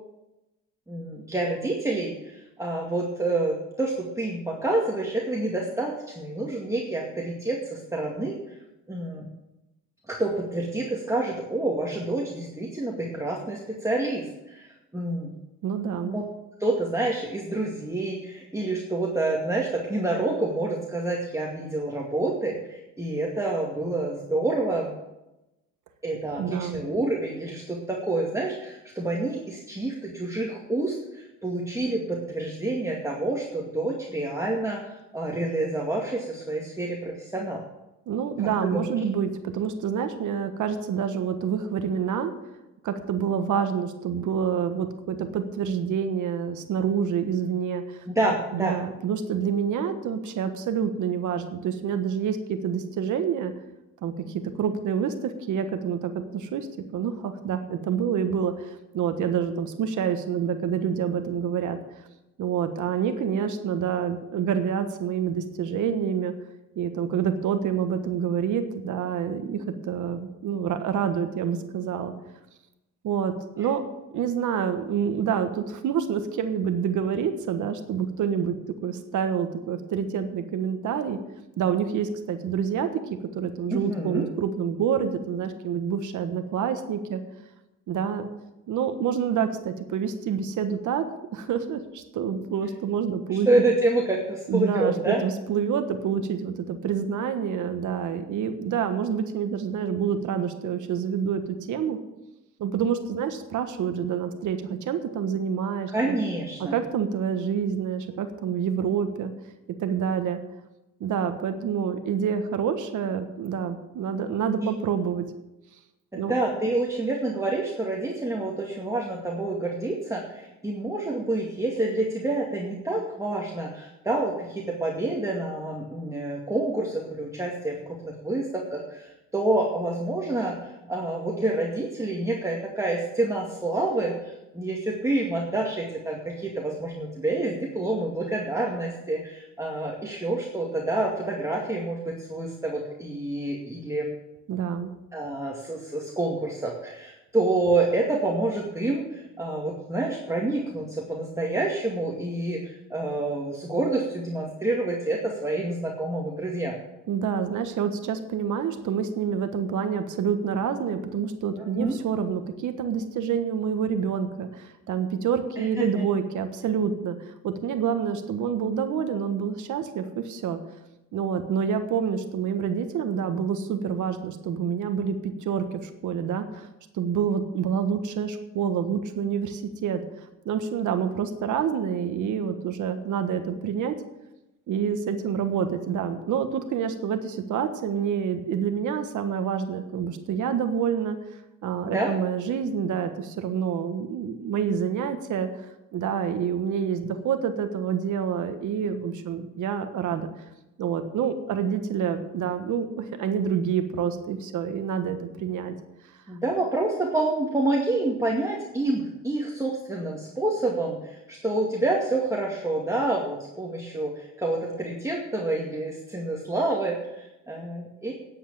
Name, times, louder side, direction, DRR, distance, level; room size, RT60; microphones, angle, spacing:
voice 1, 0.9-8.6 8.9-9.3 10.1-15.3 16.0-16.2 16.6-24.9 26.0-37.6 38.4-39.0 48.1-48.7 83.7-84.3 93.5-95.2 105.9-106.8 114.6-114.7 116.1-144.1 145.1-156.7 161.6-162.0 165.6-166.0 191.9-192.1 206.3-218.1, right 2 dB, 10° right, -2 dB, 2.2 m, -28 dB
voice 2, 15.6-16.1 26.4-26.8 38.1-42.3 42.8-53.5 54.0-56.7 56.9-61.8 62.4-66.3 66.7-72.1 73.0-73.8 74.1-78.6 78.8-81.2 81.6-83.0 83.3-87.2 87.9-88.3 88.7-91.1 91.3-93.5 94.5-101.4 101.7-102.0 102.6-106.1 106.7-109.3 109.8-110.4 111.0-115.2 116.1-116.3 144.5-144.9 157.1-167.1 167.4-170.6 171.1-176.7 176.9-180.0 180.4-184.0 184.7-191.2 191.6-195.5 195.9-200.3 200.8-205.7, right 7 dB, 75° right, 7 dB, 1.5 m, -27 dB
10.0 x 8.4 x 8.4 m, 0.95 s
cardioid pair, 90°, 30 cm